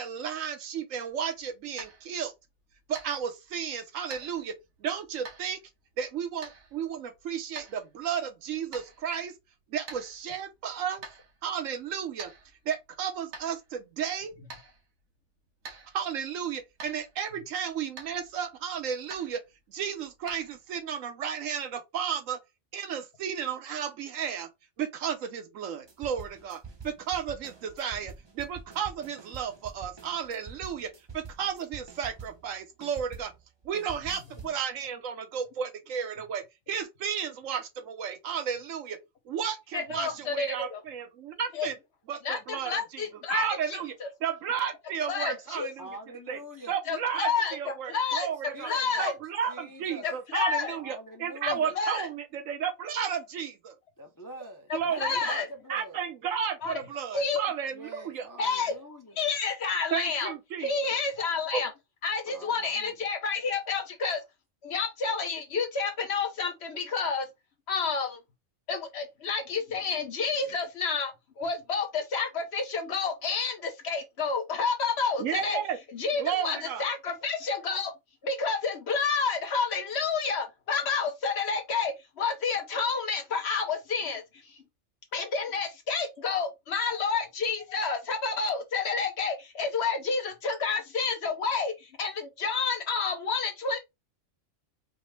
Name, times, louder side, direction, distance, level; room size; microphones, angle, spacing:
voice 1, 0.0-2.3 2.9-4.5 4.8-5.6 6.0-9.3 9.7-11.0 11.4-12.3 12.6-14.3 15.7-19.4 19.7-22.4 22.7-24.5 24.8-33.3 33.6-39.0 39.3-41.8 42.1-43.9 44.2-45.9 46.3-46.4 46.7-48.7 49.0-53.8 54.7-55.4 55.7-58.3 59.9-60.7 61.5-61.6 75.2-75.8 76.2-76.9, right 8 dB, 75° right, 1.1 m, -33 dB
sound 1, 1.1-20.9, right 3 dB, 90° right, 1.5 m, -50 dB
sound 2, 25.9-32.5 32.8-34.7, right 5 dB, 30° right, 0.5 m, -46 dB
voice 2, 39.7-40.8 41.5-41.7 42.2-44.1 45.0-45.7 46.9-48.3 48.6-49.1 50.0-50.8 51.5-52.1 54.7-55.5 56.6-56.8 57.1-57.4 58.4-58.7 59.2-60.3 60.6-61.7 62.0-64.2 64.6-67.3 67.7-68.2 68.7-75.6 75.9-77.9 78.2-84.6 85.1-93.8, left 5 dB, 60° left, 1.0 m, -30 dB
voice 3, 45.8-46.7 48.5-49.2 49.5-50.1 50.7-51.7 54.0-56.1 57.7-59.2 62.3-62.9, right 1 dB, 20° left, 0.5 m, -45 dB
5.0 x 2.1 x 3.2 m
omnidirectional pair, 1.4 m